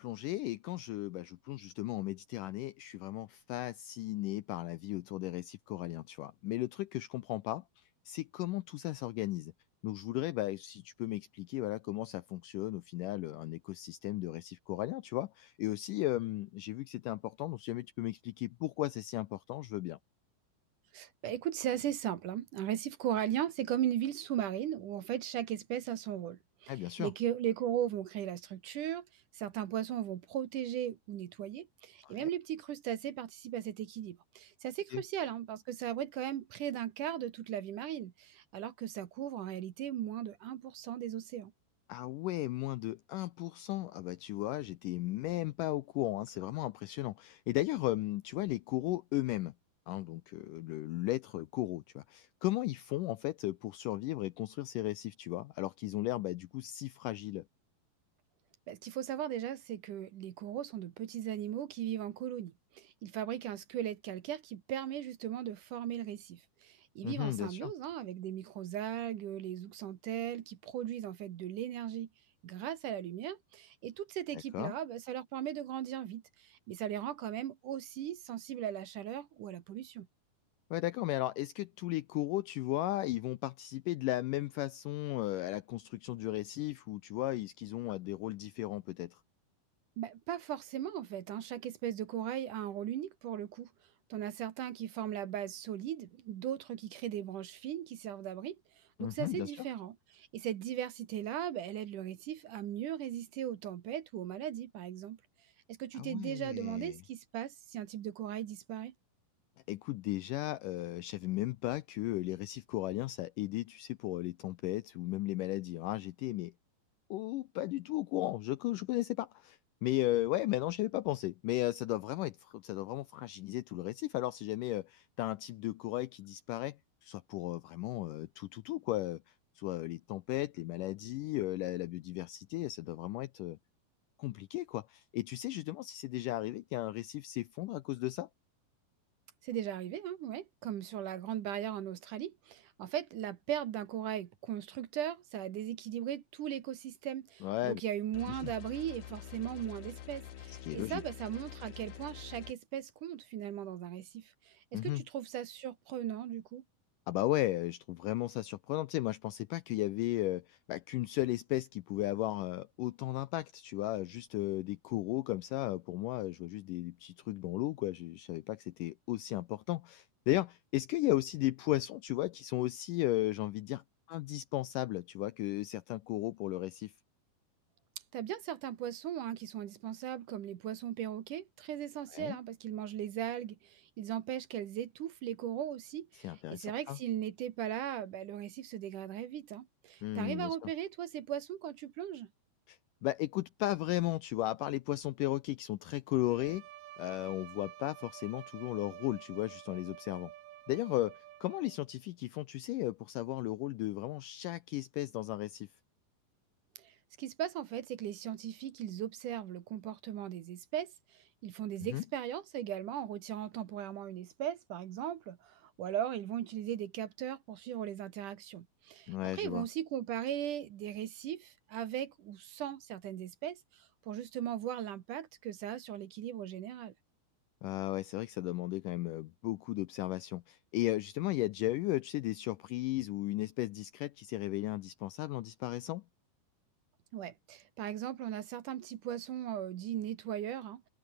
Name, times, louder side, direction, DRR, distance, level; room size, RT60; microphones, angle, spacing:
voice 1, 0.0-9.5 9.8-20.0 26.7-27.1 32.0-32.3 34.9-35.0 41.9-49.5 49.9-57.4 67.0-67.7 74.3-74.7 80.7-89.2 99.0-99.5 106.0-107.0 109.7-116.5 117.1-129.2 129.6-133.6 134.2-138.3 147.4-147.8 148.3-148.5 150.6-151.0 154.7-155.0 157.1-173.8 174.1-176.9 182.1-182.4 186.2-187.0 190.0-190.7 192.7-196.6 197.0-200.3 200.7-205.7 211.8-212.0 219.1-219.7 227.6-236.0, left 17 dB, 80° left, 1.9 m, -35 dB
voice 2, 20.9-41.5 58.7-72.1 72.4-80.1 90.0-93.7 94.1-98.6 99.0-105.2 105.7-108.9 139.4-156.6 178.1-192.3 206.8-226.9 237.1-240.8, right 11 dB, 65° right, 2.5 m, -38 dB
sound 1, 148.1-152.5, left 10 dB, 60° left, 3.0 m, -47 dB
Bowed string instrument, 196.1-201.9, right 14 dB, 85° right, 3.1 m, -51 dB
open air
omnidirectional pair, 4.4 m